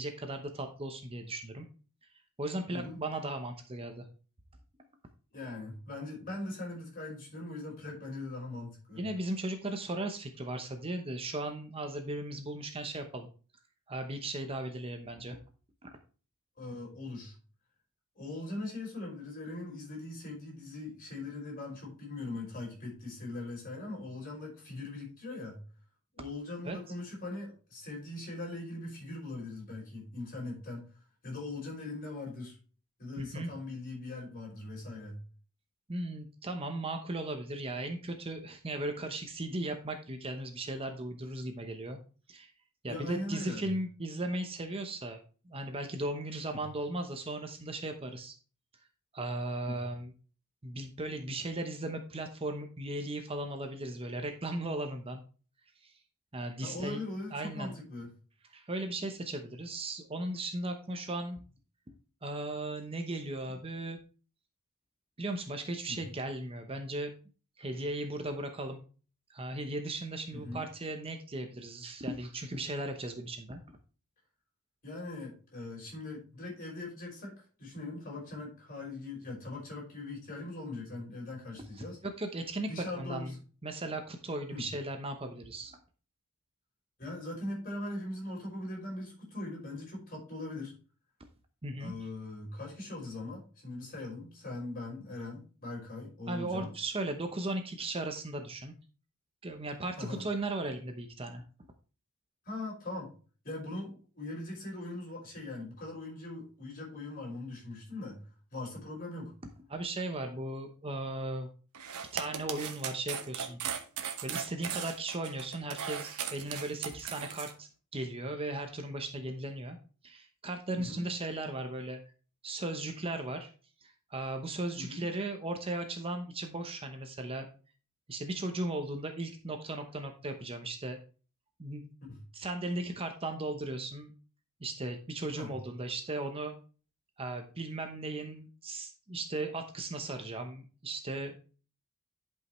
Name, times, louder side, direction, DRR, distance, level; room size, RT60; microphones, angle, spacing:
voice 1, 0.0-1.6 2.4-4.1 9.0-13.3 13.9-15.4 15.8-15.9 26.6-26.8 33.2-33.5 35.9-42.0 42.3-42.5 42.8-45.2 45.4-48.3 49.1-50.1 50.6-55.2 55.8-56.0 56.3-57.0 57.3-57.7 58.5-61.4 62.2-64.0 65.2-67.1 67.6-68.8 69.3-73.6 81.7-82.7 82.9-83.4 83.6-85.8 91.6-91.9 96.3-98.7 99.4-101.4 109.7-111.5 112.1-113.6 114.2-119.8 120.0-122.0 122.4-123.5 123.8-127.5 128.1-131.0 131.6-131.8 132.3-134.1 134.6-136.6 137.2-141.4, right 2 dB, 25° right, 6 dB, 0.9 m, -37 dB
voice 2, 5.3-9.1 16.6-17.3 18.1-25.6 26.1-30.8 31.2-32.6 33.0-35.2 42.9-43.7 46.5-46.6 49.6-49.7 56.6-58.1 65.9-66.0 70.3-70.6 74.8-82.0 82.7-83.3 84.5-84.6 87.0-90.7 91.8-96.7 100.0-100.2 102.4-103.1 103.4-108.2 108.5-109.3 120.8-121.0 124.7-125.1 132.1-132.2 135.3-135.5, left 2 dB, 40° left, -1 dB, 5.0 m, -41 dB
sound 1, 111.7-117.5, right 8 dB, 85° right, 1.2 m, -37 dB
11.0 x 5.6 x 3.1 m, 0.37 s
head